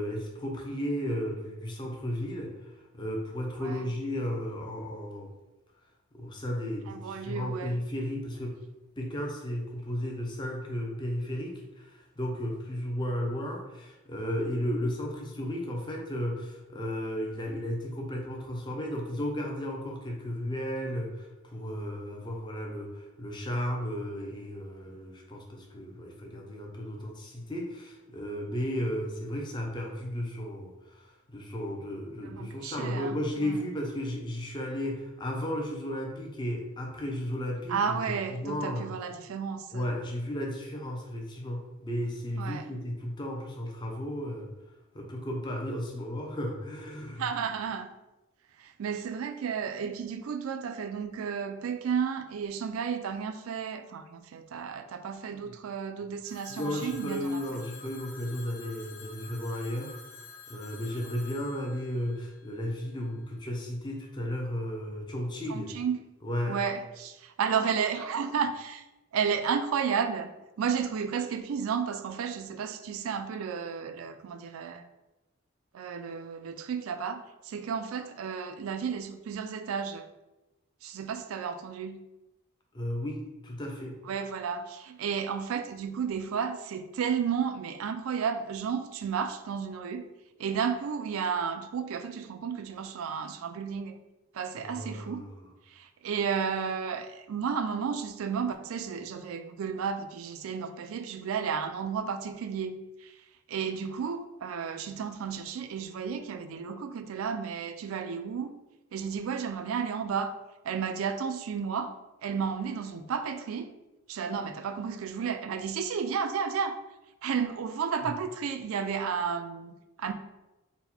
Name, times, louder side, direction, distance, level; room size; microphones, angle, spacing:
voice 1, 0.0-5.3 6.1-8.6 9.0-38.9 39.7-44.5 44.9-47.3 55.3-55.5 56.5-60.0 60.5-65.7 66.2-66.6 82.7-84.0 94.6-95.3, equal, 20° left, 0.5 m, -34 dB
voice 2, 6.9-7.8 32.2-33.6 37.7-39.9 42.4-42.7 47.2-47.9 48.6-57.6 65.5-66.1 66.5-68.8 69.1-70.3 70.6-74.8 75.7-80.1 80.8-82.0 84.0-90.1 90.4-94.0 94.3-95.2 95.7-103.2 103.5-108.6 108.9-110.3 110.6-113.7 114.1-116.8 117.2-120.1, right 6 dB, 80° right, 0.4 m, -32 dB
Telephone, 56.2-63.1, left 4 dB, 50° left, 1.1 m, -49 dB
4.0 x 2.1 x 4.2 m
head